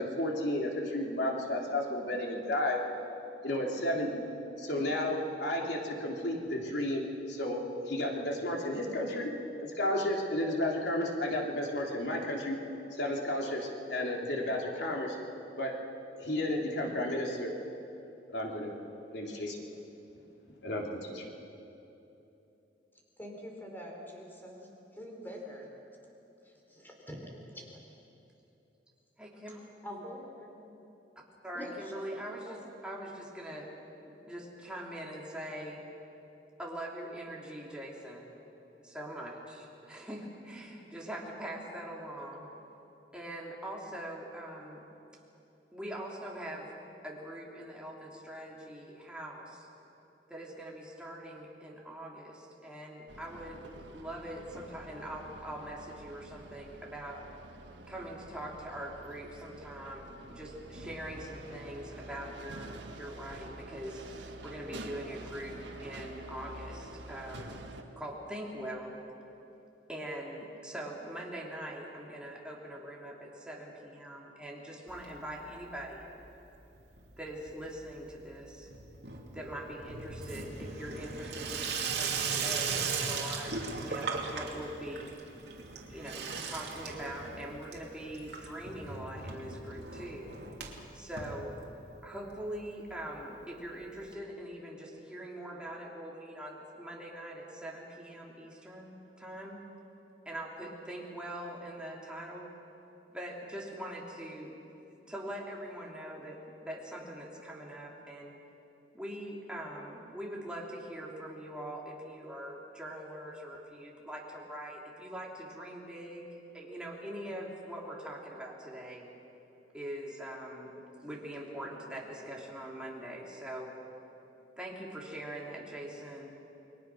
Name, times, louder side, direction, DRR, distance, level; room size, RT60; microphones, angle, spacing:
voice 1, 0.0-2.8 3.4-4.2 4.6-9.3 9.6-12.6 13.0-15.1 15.6-15.7 16.2-17.5 18.3-18.7 19.1-19.6 20.6-21.3, left 1 dB, 75° left, 0 dB, 3.4 m, -32 dB
voice 2, 23.2-25.7 26.4-27.8 29.8-30.7 31.5-32.2 32.4-32.7, equal, 10° left, 0 dB, 4.2 m, -45 dB
voice 3, 29.2-30.0 31.4-33.7 34.0-35.8 36.6-38.4 38.8-42.5 43.1-44.8 45.7-46.7 47.0-49.7 50.3-57.2 57.9-64.0 64.4-67.6 68.0-69.0 69.9-76.1 77.2-78.7 79.3-83.5 83.8-85.2 85.9-90.3 90.9-91.6 92.0-99.6 100.3-102.5 103.1-104.6 105.1-108.4 108.9-116.3 116.5-119.1 119.7-120.7 121.0-123.7 124.6-126.3, right 1 dB, 5° right, -3 dB, 3.5 m, -42 dB
sound 1, 53.1-67.8, right 2 dB, 85° right, 1.6 m, -48 dB
Water tap faucet / Sink (filling or washing), 74.9-75.7 75.9-76.5 76.8-92.1 92.4-92.5 92.7-92.8 93.0-93.1 94.1-94.2, right 5 dB, 70° right, 2.8 m, -38 dB
29.0 x 21.5 x 6.4 m, 2.9 s
head